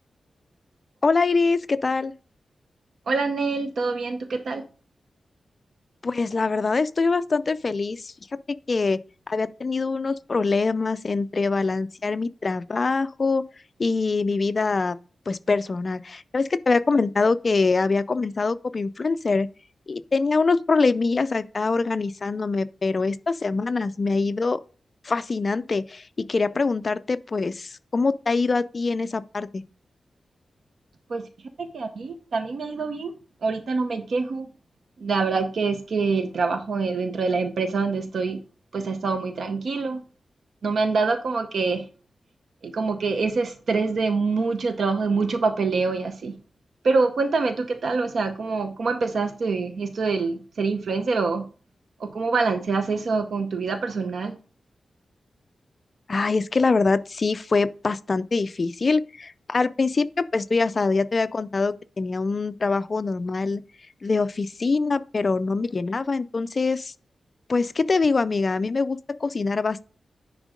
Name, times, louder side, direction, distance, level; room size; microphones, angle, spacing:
voice 1, 1.0-2.1 6.0-8.1 8.5-9.0 9.3-13.5 13.8-15.0 15.3-19.5 19.9-24.6 25.0-29.6 56.1-63.6 64.0-66.9 67.5-69.8, left 4 dB, 35° left, 0.4 m, -24 dB
voice 2, 3.1-4.7 31.1-31.3 31.6-33.1 33.4-34.5 35.0-38.4 38.7-40.0 40.6-41.9 42.6-46.3 46.8-51.5 52.0-54.4, right 4 dB, 65° right, 0.7 m, -25 dB
10.0 x 3.7 x 5.0 m
wide cardioid pair, 175°, 0 cm